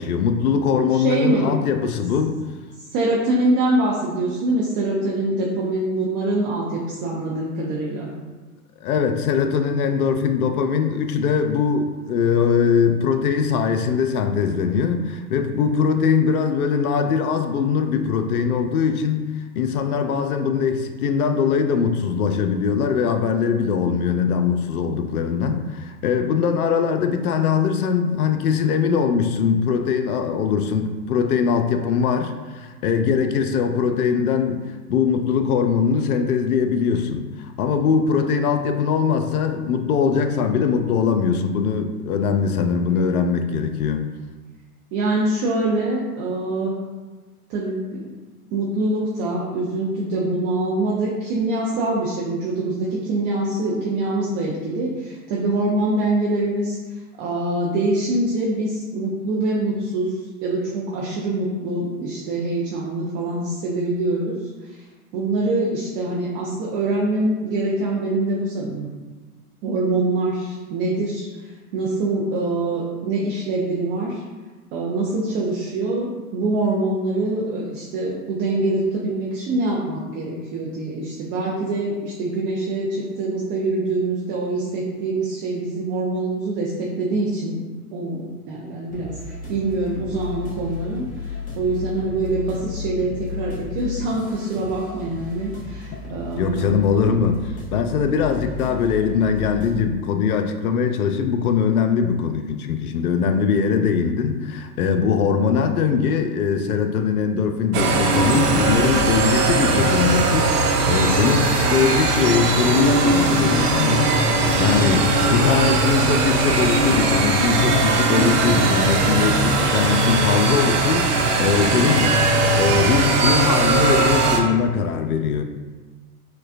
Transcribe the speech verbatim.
Mutluluk hormonlarının şey altyapısı bu. Serotoninden bahsediyorsun değil mi? Serotonin, dopamin bunların altyapısı anladığım kadarıyla. Evet, serotonin, endorfin, dopamin üçü de bu e, protein sayesinde sentezleniyor. Ve bu protein biraz böyle nadir, az bulunur bir protein olduğu için insanlar bazen bunun eksikliğinden dolayı da mutsuzlaşabiliyorlar ve haberleri bile olmuyor neden mutsuz olduklarından. E, bundan aralarda bir tane alırsan hani kesin emin olmuşsun, protein olursun, protein altyapın var. E, gerekirse o proteinden bu mutluluk hormonunu sentezleyebiliyorsun. Ama bu protein altyapın olmazsa mutlu olacaksan bile mutlu olamıyorsun. Bunu önemli sanırım, bunu öğrenmek gerekiyor. Yani şöyle, e, tabii mutluluk da, üzüntü de, bunalma da kimyasal bir şey. Vücudumuzdaki kimyası, kimyamızla ilgili. Tabii hormon dengelerimiz e, değişince biz mutlu ve mutsuz ya da çok aşırı mutlu, işte heyecanlı falan hissedebiliyoruz. Bunları işte hani aslında öğrenmem gereken benim de bu sanırım. Hormonlar nedir? Nasıl, e, ne işlevleri var? E, nasıl çalışıyor? Bu hormonları e, işte bu dengeleri tutabilmek için ne yapmak gerekiyor diye. İşte belki de işte güneşe çıktığımızda, yürüdüğümüzde o hissettiğimiz şey bizim hormonumuzu desteklediği için o yani ben biraz bilmiyorum uzanma konuları. O yüzden hani böyle basit şeyleri tekrar ediyorsam kusura bakma yani. Yok canım, olur mu? Ben sana birazcık daha böyle elimden geldiğince konuyu açıklamaya çalışayım. Bu konu önemli bir konu çünkü şimdi önemli bir yere değindin. Ee, bu hormonal döngü, e, serotonin, endorfin, dopamin, döngüsü bir konu. Senin psikolojik durumuna yani bir tanesinin çok yüksek oluşu, bir tanesinin çok düşük oluşu, bir tanesinin fazla oluşu, senin ruh haline ve ruh durumuna karar veriyor.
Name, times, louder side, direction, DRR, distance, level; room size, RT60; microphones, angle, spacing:
voice 1, 0.0-2.4 8.8-19.3 19.6-34.6 34.9-44.1 95.9-96.0 96.4-97.4 97.7-122.1 122.5-125.4, left 6 dB, 70° left, 7 dB, 0.6 m, -21 dB
voice 2, 0.8-1.5 2.9-8.1 42.9-43.4 44.9-46.8 47.5-48.1 48.5-56.8 57.2-64.3 64.6-64.8 65.1-68.9 69.6-74.2 74.7-87.6 87.9-96.9, right 2 dB, 25° right, -5 dB, 0.5 m, -24 dB
sound 1, 88.9-99.9, left 4 dB, 15° left, 1.2 m, -34 dB
sound 2, 107.7-124.4, right 3 dB, 85° right, 0.7 m, -19 dB
5.9 x 2.3 x 2.5 m, 1.3 s
hypercardioid pair, 105°, 46 cm